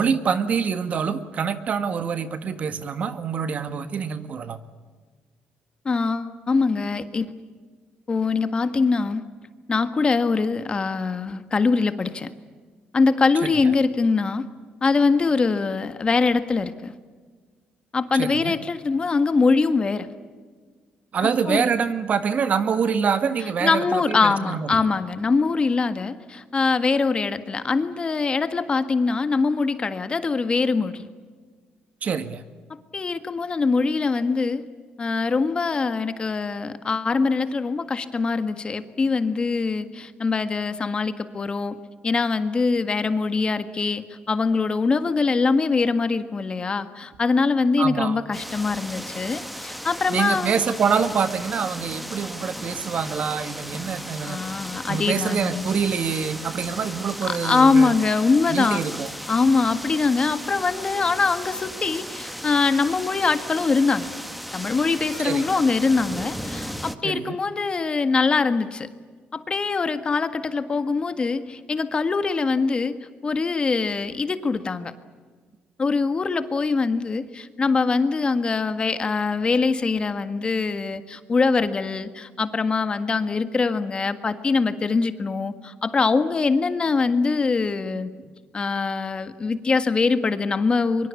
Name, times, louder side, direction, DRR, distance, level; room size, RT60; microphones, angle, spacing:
voice 1, 0.0-4.6 13.6-13.7 18.1-18.5 21.1-24.8 32.0-32.4 47.8-48.2 50.1-54.4 54.9-57.9 58.5-59.1 65.2-65.6 67.0-67.4, right 6 dB, 45° right, 11 dB, 1.7 m, -25 dB
voice 2, 5.8-7.2 8.1-9.2 9.7-12.3 12.9-14.4 14.8-16.9 17.9-20.1 21.5-21.6 23.6-31.1 32.9-34.6 35.0-41.8 42.0-50.6 54.2-55.7 57.2-58.8 59.3-64.1 64.5-68.9 69.3-72.9 73.2-74.9 75.8-88.1 88.5-91.1, left 4 dB, 30° left, 10 dB, 1.7 m, -23 dB
sound 1, 48.3-67.0, equal, ahead, 1.5 m, -36 dB
24.0 x 23.5 x 8.4 m, 1.5 s
cardioid pair, 110°, 3 cm